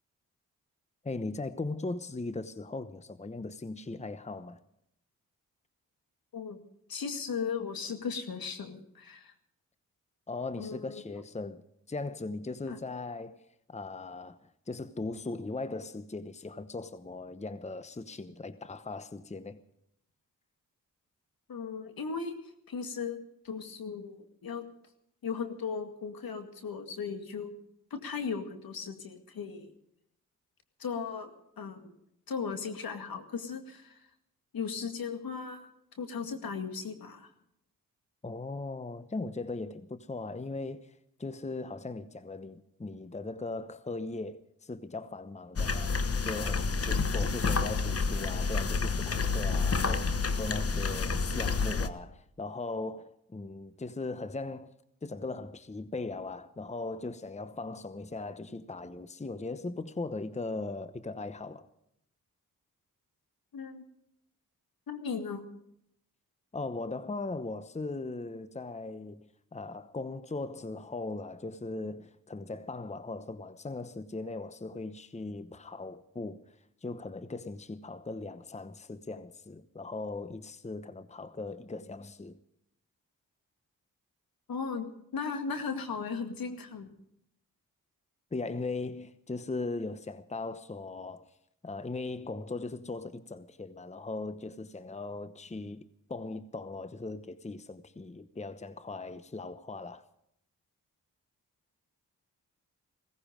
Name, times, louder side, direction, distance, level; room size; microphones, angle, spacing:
voice 1, 1.0-4.6 10.3-13.4 13.7-14.4 14.7-19.6 38.2-40.9 41.2-54.7 55.0-61.7 66.5-76.5 76.8-82.4 88.3-91.3 91.6-100.0, left 3 dB, 20° left, 0.9 m, -39 dB
voice 2, 6.9-9.3 10.6-11.0 12.7-12.8 21.5-22.3 22.7-23.2 23.4-24.6 25.2-27.5 27.9-29.7 30.8-31.3 31.6-31.8 32.3-34.1 34.5-35.6 36.0-37.3 63.5-63.8 64.9-65.4 84.5-86.9, left 5 dB, 70° left, 2.2 m, -37 dB
sound 1, 45.6-51.9, left 4 dB, 40° left, 1.2 m, -29 dB
17.0 x 15.5 x 5.2 m
supercardioid pair, 45°, 37 cm